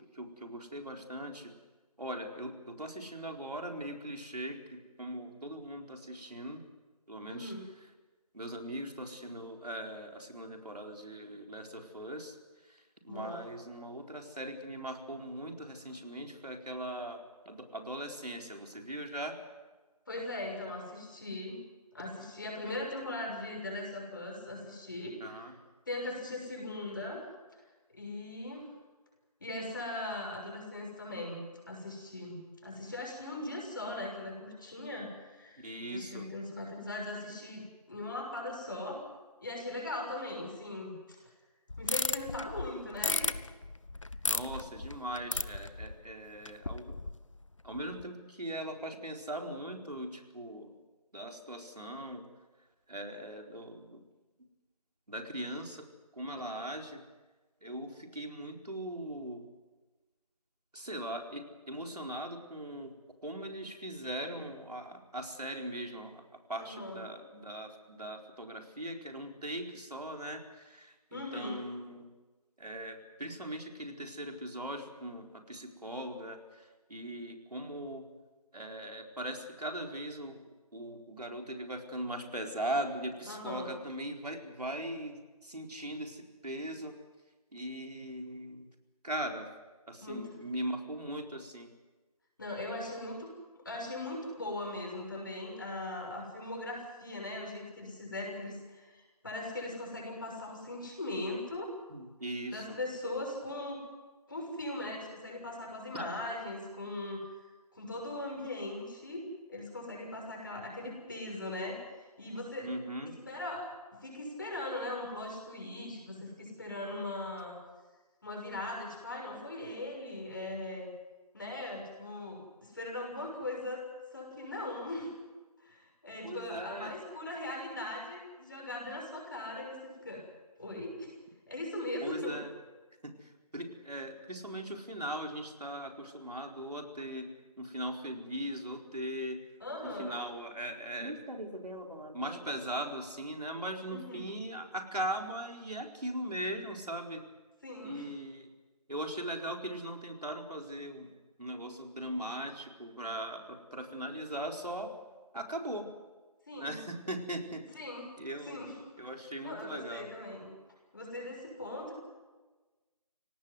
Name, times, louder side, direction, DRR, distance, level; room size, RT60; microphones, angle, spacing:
voice 1, 0.1-1.5 2.0-6.6 7.1-7.5 8.3-12.4 12.6-19.4 25.2-25.5 35.6-36.3 44.2-47.0 47.6-50.7 51.1-52.3 52.9-54.0 55.1-55.9 56.1-57.0 57.6-59.4 60.7-63.0 63.2-72.1 72.6-78.1 78.5-80.4 80.7-86.9 87.5-88.7 89.0-89.5 89.9-91.7 101.9-102.8 105.9-106.1 112.6-113.1 126.2-127.0 132.0-132.5 133.0-137.3 137.6-139.4 139.8-147.2 147.8-148.5 148.9-151.1 151.4-154.9 155.3-155.9 156.6-157.8 158.2-158.6 159.0-160.1, right 1 dB, 80° right, 2 dB, 4.4 m, -40 dB
voice 2, 7.3-7.7 13.1-13.4 20.1-21.6 21.9-25.5 25.9-27.2 27.9-28.7 29.4-31.4 31.7-37.6 37.9-39.0 39.4-40.9 41.8-43.3 66.6-67.0 71.1-71.6 83.3-83.7 90.0-90.2 92.4-93.3 93.6-101.8 102.5-103.8 104.3-107.2 107.7-111.8 112.2-112.7 113.3-113.7 114.0-117.6 118.2-120.9 121.3-123.8 124.1-125.1 125.6-130.2 130.6-131.1 131.5-132.4 139.6-140.2 143.9-144.3 147.6-148.1 156.5-156.8 157.7-158.1 158.4-158.7 159.4-160.5 160.9-162.0, left 2 dB, 30° left, 1 dB, 6.3 m, -39 dB
sound 1, 41.7-46.1 46.4-47.4 47.8-48.0, left 2 dB, 55° left, 0.9 m, -35 dB
27.0 x 18.0 x 8.0 m, 1.2 s
figure-of-eight pair, 170°, 20 cm